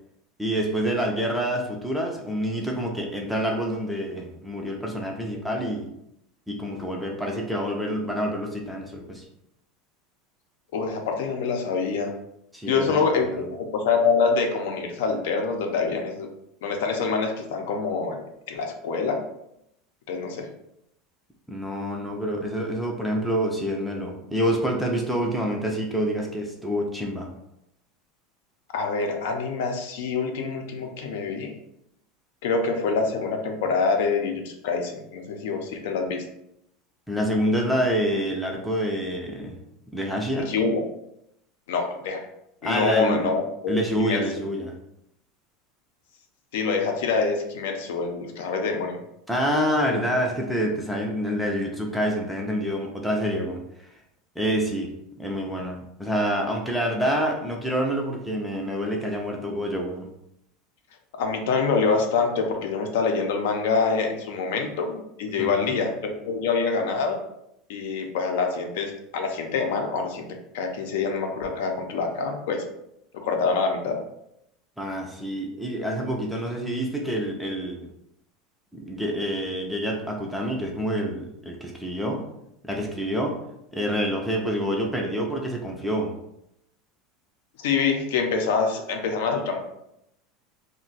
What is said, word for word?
Y después de las guerras futuras, un niñito como que entra al árbol donde murió el personaje principal y, y como que vuelve, parece que va a volver, van a volver los titanes o algo así. O esa parte no me la sabía. Sí, Yo solo he visto como cosas raras de como universos alternos donde habían esos, donde están esos manes que están como en la escuela. Entonces no sé. no, no, pero eso, eso por ejemplo, sí es melo. ¿Y vos cuál te has visto últimamente así que vos digas que estuvo chimba? A ver, anime así, último, último que me vi. Creo que fue la segunda temporada de Jujutsu Kaisen. No sé si vos sí te la has visto. La segunda es la del arco de, de Hashira. Shibuya. No, de- Ah, la no, no, del, no. el de Shibuya, el de Kimetsu. Shibuya. Sí, lo de Hachira es Kimetsu, el- los cazadores de demonios. Ah, verdad, es que te, te saben el de Jujutsu Kaisen, te había entendido otra serie, güey. Eh, sí, es muy bueno. O sea, aunque la verdad no quiero vérmelo porque me, me duele que haya muerto Gojo, güey. A mí también me dolió bastante porque yo me estaba leyendo el manga en su momento y yo iba al Ujú. día. Yo ya había ganado y pues a la siguiente, a la siguiente semana, o a la siguiente, cada quince días, no me acuerdo cada cuánto lo acaban, pues lo cortaron a la mitad. Ah, sí. Y hace poquito, no sé si viste que el, el Ge- eh, Gege Akutami, que es como el, el que escribió, la que escribió, eh, reveló que pues Gojo perdió porque se confió. Sí, vi que empezabas, empezaron a hacer trampa.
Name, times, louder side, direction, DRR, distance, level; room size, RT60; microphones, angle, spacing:
voice 1, 0.4-5.9 6.5-9.2 12.5-13.0 13.3-13.5 21.5-27.3 37.1-39.6 39.9-40.5 42.6-43.3 43.7-44.7 49.3-53.9 54.4-60.1 65.4-65.8 74.8-77.9 78.7-82.3 82.6-83.4 83.7-86.1, equal, ahead, -1 dB, 0.3 m, -27 dB
voice 2, 10.7-12.1 12.7-16.3 16.6-18.2 18.5-19.2 20.1-20.5 28.7-31.5 32.4-36.2 40.5-40.8 41.7-42.3 42.6-44.4 46.5-49.0 61.1-67.2 67.7-72.6 73.1-74.0 87.6-89.6, left 4 dB, 75° left, 4 dB, 0.5 m, -26 dB
2.4 x 2.2 x 3.9 m, 0.79 s
supercardioid pair, 170°, 0 cm